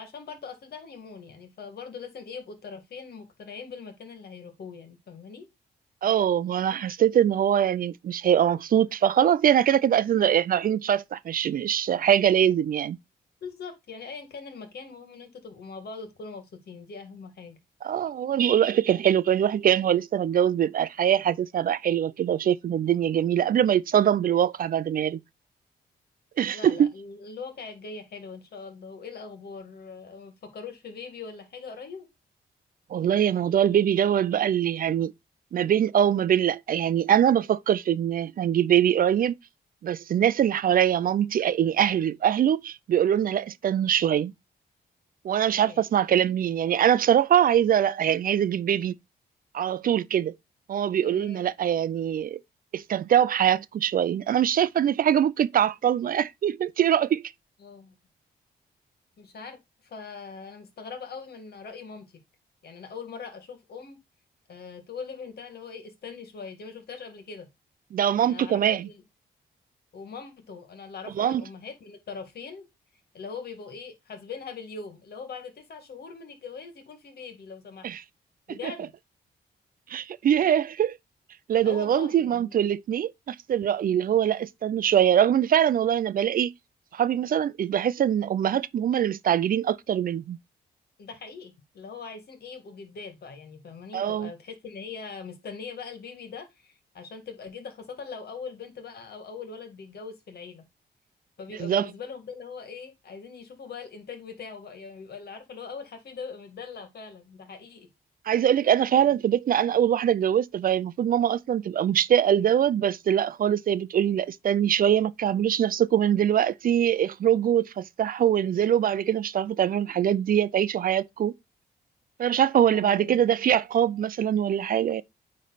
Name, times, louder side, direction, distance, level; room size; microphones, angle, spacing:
voice 1, 0.0-5.5 13.4-17.6 26.5-32.1 45.5-45.9 51.0-51.5 57.6-57.9 59.2-62.1 62.6-64.0 64.5-67.5 68.2-69.0 69.9-72.7 73.1-77.9 78.5-78.9 81.6-82.5 91.0-100.6 101.4-107.9 108.9-109.2 122.7-123.3, left 5 dB, 70° left, 1.9 m, -41 dB
voice 2, 6.0-13.0 17.8-25.2 26.4-26.9 32.9-35.1 35.5-39.4 39.8-44.3 45.2-48.9 49.5-50.3 50.7-52.4 52.7-57.2 67.9-68.9 71.2-71.4 77.8-78.0 79.9-81.0 81.5-86.5 86.9-90.4 93.9-94.3 101.6-101.9 108.3-121.3 122.2-125.0, right 9 dB, 55° right, 0.4 m, -23 dB
9.1 x 3.2 x 4.0 m
cardioid pair, 85°, 17 cm